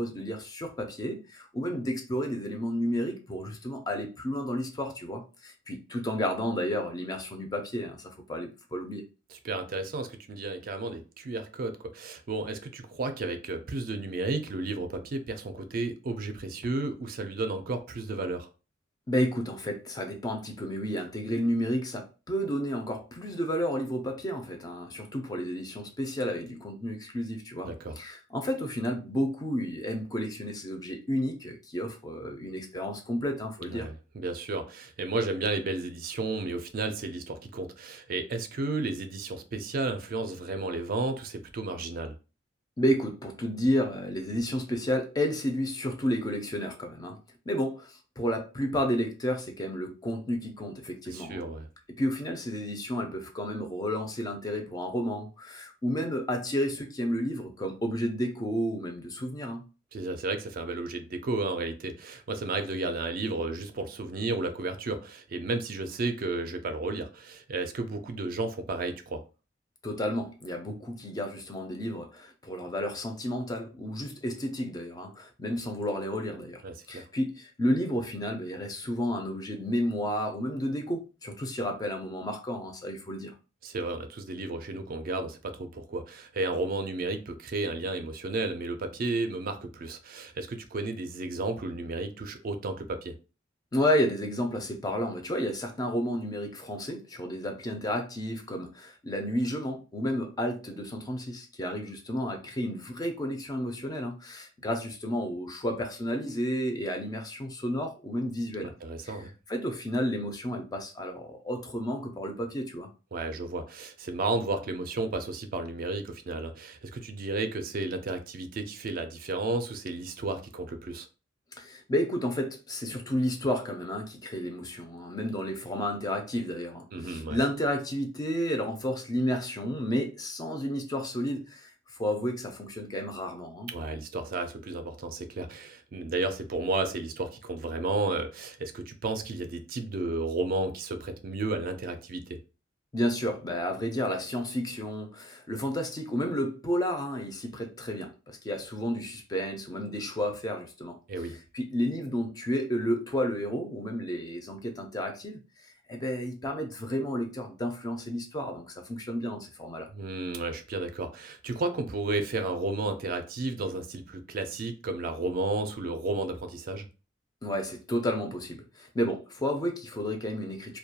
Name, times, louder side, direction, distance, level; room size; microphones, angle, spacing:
voice 1, 0.0-9.0 19.1-33.9 42.8-47.2 47.5-51.4 51.9-59.6 69.8-76.6 76.9-83.3 93.7-108.7 109.0-109.2 109.5-112.9 121.6-133.7 142.9-159.9 167.4-170.8, equal, 20° left, 0.4 m, -31 dB
voice 2, 9.3-18.5 27.7-28.0 33.6-42.1 51.1-51.7 59.9-69.2 76.6-77.0 83.6-93.1 108.6-109.3 113.1-121.1 126.9-127.4 133.7-142.4 151.1-151.4 159.9-166.9, right 2 dB, 50° right, 0.4 m, -33 dB
2.2 x 2.2 x 2.7 m
head